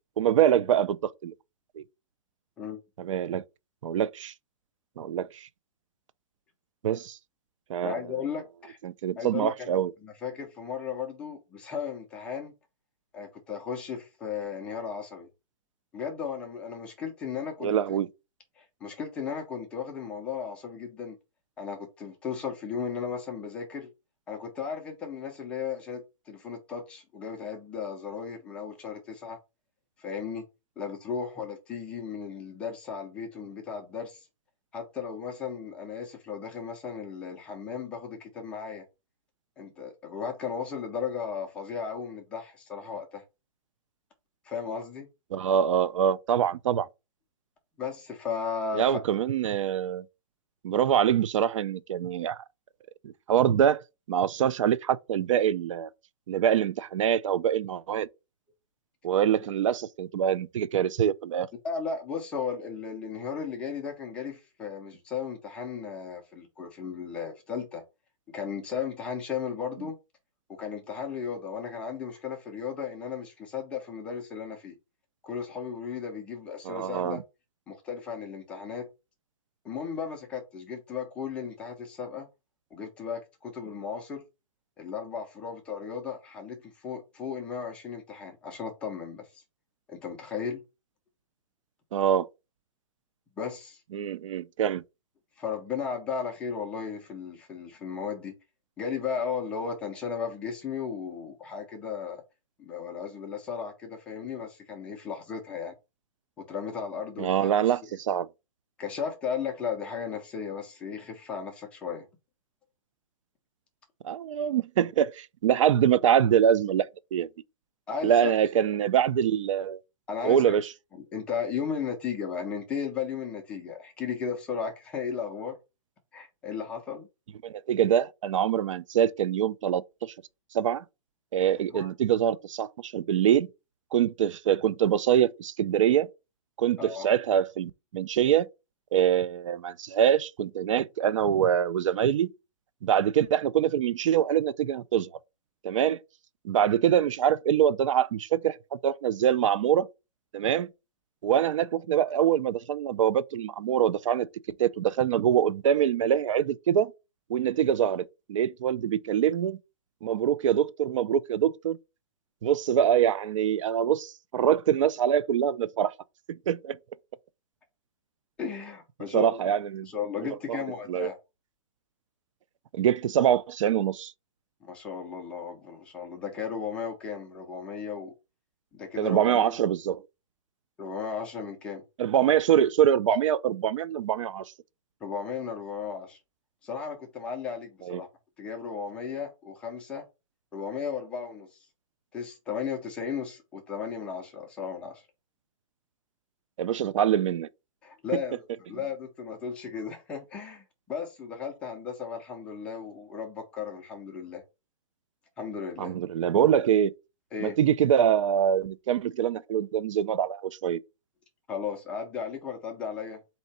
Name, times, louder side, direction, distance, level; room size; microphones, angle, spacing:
voice 1, 0.2-1.3 1.8-1.9 3.0-3.4 3.8-4.3 5.0-5.5 6.8-7.2 7.7-8.0 8.8-9.9 17.6-18.1 45.3-46.9 48.7-50.1 50.6-52.4 53.0-53.8 54.1-55.9 56.3-58.1 59.0-61.5 76.7-77.2 91.9-92.3 93.9-94.8 107.2-108.3 114.0-117.3 118.0-119.8 120.2-120.7 127.4-130.1 130.5-130.8 131.3-133.5 133.9-136.1 136.6-138.5 138.9-142.3 142.8-145.1 145.6-146.0 146.4-149.9 150.3-150.7 151.2-154.3 154.6-156.9 157.3-159.6 160.0-161.8 162.4-165.9 166.3-166.8 169.1-169.9 170.5-170.6 170.9-171.1 172.7-174.1 179.0-180.0 182.0-184.4 187.8-188.0 196.6-197.5 205.8-206.9 207.4-210.8, right 9 dB, 65° right, 0.4 m, -24 dB
voice 2, 7.8-8.8 9.2-12.5 13.1-15.3 15.9-18.0 18.6-21.2 21.6-23.9 24.3-29.4 30.0-30.4 30.8-34.3 34.7-38.8 39.6-43.2 44.5-45.1 47.8-49.0 61.6-67.8 68.3-70.0 70.6-74.8 75.2-77.2 77.7-78.9 79.6-82.3 82.7-84.2 84.8-89.4 89.9-90.6 93.4-93.8 95.4-98.4 98.8-102.2 102.6-105.8 106.4-107.5 108.8-112.1 117.9-118.3 120.1-120.6 121.1-125.6 126.1-127.1 131.6-131.9 136.8-137.1 168.4-171.2 174.6-178.1 178.7-179.6 180.8-181.8 183.1-183.2 185.0-186.2 186.6-188.1 188.4-190.1 190.5-191.7 192.1-195.0 197.8-198.4 198.7-204.4 205.4-205.9 207.3-207.6 211.5-213.2, left 6 dB, 5° left, 0.4 m, -35 dB
4.2 x 2.7 x 4.1 m
hypercardioid pair, 175°, 17 cm